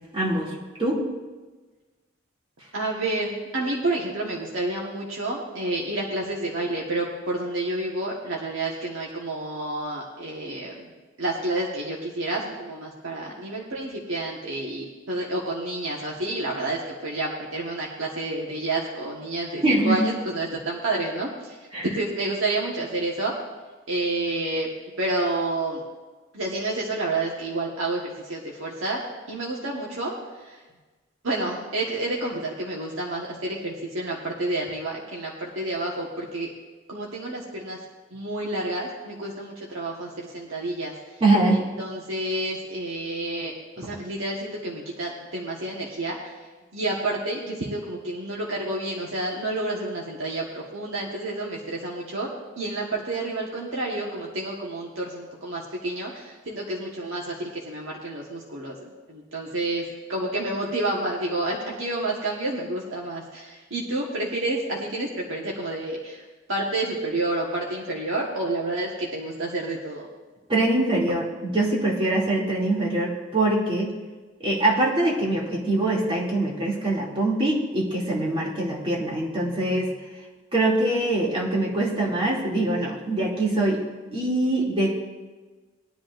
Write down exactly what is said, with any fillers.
ambos. ¿Tú? A ver, a mí, por ejemplo, me gustaría mucho eh, ir a clases de baile, pero por donde yo vivo, la realidad es que no hay como eh, las clases que yo quisiera, son como más para nivel principiante y, o con niñas o así, y la verdad es que pues ya meterme a una clase de, de jazz con niñas de cinco años, pues no está tan padre, ¿no? Entonces me gustaría mucho hacer eso, eh, pero o sea, si no es eso, la verdad es que igual hago ejercicios de fuerza y me gusta mucho. Bueno, he, he de confesar que me gusta más hacer ejercicio en la parte de arriba que en la parte de abajo, porque como tengo las piernas muy largas, me cuesta mucho trabajo hacer sentadillas. Ajá. Entonces, eh, o sea, literal siento que me quita demasiada energía y aparte yo siento como que no lo cargo bien, o sea, no logro hacer una sentadilla profunda, entonces eso me estresa mucho. Y en la parte de arriba, al contrario, como tengo como un torso un poco más pequeño, siento que es mucho más fácil que se me marquen los músculos. Entonces, como que me motiva más, digo, aquí veo más cambios, me gusta más. ¿Y tú prefieres, así tienes preferencia como de parte superior o parte inferior, o la verdad es que te gusta hacer de todo? Tren inferior. Yo sí prefiero hacer tren inferior porque, eh, aparte de que mi objetivo está en que me crezca la pompi y que se me marque la pierna. Entonces, creo que aunque me cuesta más, digo, no, de aquí soy. Y de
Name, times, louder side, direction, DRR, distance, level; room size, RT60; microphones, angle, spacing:
voice 1, 0.1-0.5 0.8-1.0 19.6-20.0 21.7-21.9 41.2-41.6 70.5-73.9 74.4-79.9 80.5-83.8 84.1-84.9, right 2 dB, 30° right, -4 dB, 2.8 m, -23 dB
voice 2, 2.7-10.9 11.2-23.3 23.9-24.7 25.0-25.8 26.3-29.0 29.3-30.1 30.4-30.6 31.2-36.5 36.9-37.8 38.1-40.9 41.5-46.3 46.7-52.3 52.5-59.8 60.1-66.2 66.5-70.1, right 2 dB, 85° right, -3 dB, 1.5 m, -29 dB
20.0 x 10.5 x 2.6 m, 1.3 s
head